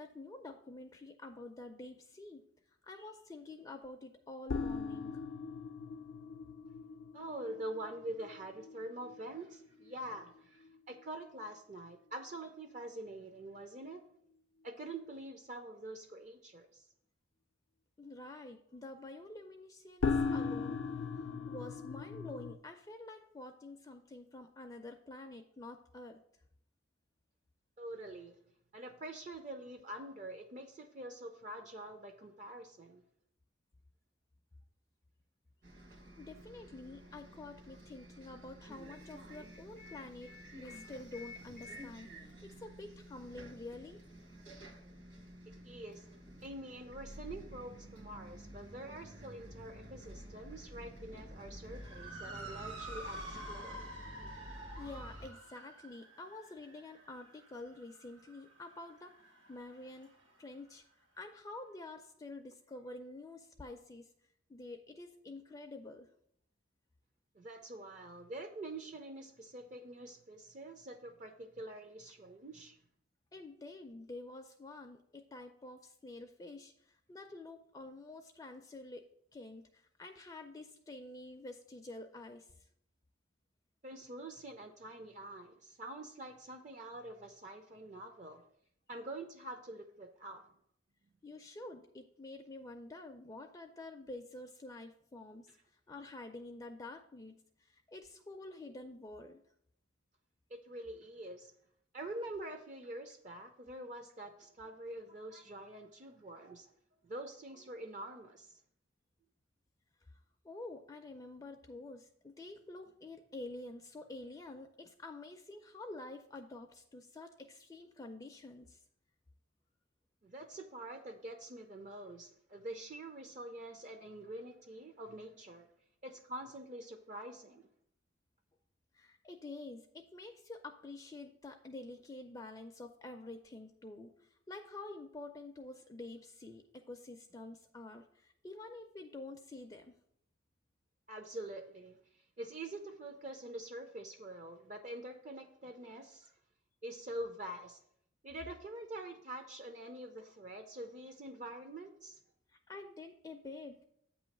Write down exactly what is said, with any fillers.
That new documentary about the deep sea. I was thinking about it all morning. Oh, the one with the hydrothermal vents? Yeah, I caught it last night. Absolutely fascinating, wasn't it? I couldn't believe some of those creatures. Right, the bioluminescence alone was mind blowing. I felt like watching something from another planet, not Earth. Totally. And the pressure they live under, it makes you feel so fragile by comparison. Definitely, I caught me thinking about how much of your own planet we still don't understand. It's a bit humbling, really. It is. I mean, we're sending probes to Mars, but there are still entire ecosystems right beneath our surface that are largely unexplored. Yeah, exactly. I was reading an article recently about the Marian Trench and how they are still discovering new species there. It is incredible. That's wild. Did it mention any specific new species that were particularly strange? It did. There was one, a type of snailfish that looked almost translucent and had these tiny vestigial eyes. Translucent and tiny eyes. Sounds like something out of a sci fi novel. I'm going to have to look that up. You should. It made me wonder what other Brazos life forms are hiding in the dark weeds. Its whole hidden world. It really is. I remember a few years back, there was that discovery of those giant tube worms. Those things were enormous. Oh, I remember those. They look al- alien, so alien. It's amazing how life adapts to such extreme conditions. That's the part that gets me the most the sheer resilience and ingenuity of nature. It's constantly surprising. It is. It makes you appreciate the delicate balance of everything too. Like how important those deep sea ecosystems are, even if we don't see them. Absolutely. It's easy to focus on the surface world, but the interconnectedness is so vast. Did the documentary touch on any of the threats of these environments? I did a bit.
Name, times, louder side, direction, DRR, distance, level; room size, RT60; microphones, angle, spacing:
voice 1, 0.0-2.4 2.8-5.1 18.0-20.8 21.1-26.2 36.2-44.0 54.8-60.1 60.4-60.8 61.2-64.1 64.5-66.1 73.3-76.7 77.1-79.1 79.3-82.5 91.2-95.5 95.9-97.3 97.6-99.4 110.4-118.8 128.9-139.9 152.7-153.8, left 2 dB, 20° left, 5 dB, 0.4 m, -48 dB
sound 1, 4.5-11.1 11.4-11.5 11.9-12.0 20.0-22.6, left 4 dB, 80° left, 0.5 m, -39 dB
voice 2, 7.1-14.0 14.6-16.9 27.8-28.4 28.7-33.0 45.6-46.1 46.4-53.9 67.3-72.8 83.8-88.4 88.9-90.4 95.5-95.6 100.5-101.5 101.9-106.7 107.0-108.6 120.2-125.7 126.0-127.7 141.1-142.0 142.4-146.3 146.8-147.8 148.2-152.2, right 1 dB, 40° right, 6 dB, 0.5 m, -46 dB
Bus, 35.6-55.3, equal, 65° right, 1.4 m, -51 dB
Motor vehicle (road) / Siren, 51.7-60.3, right 1 dB, 85° right, 1.6 m, -49 dB
8.4 x 3.1 x 6.3 m, 0.71 s
head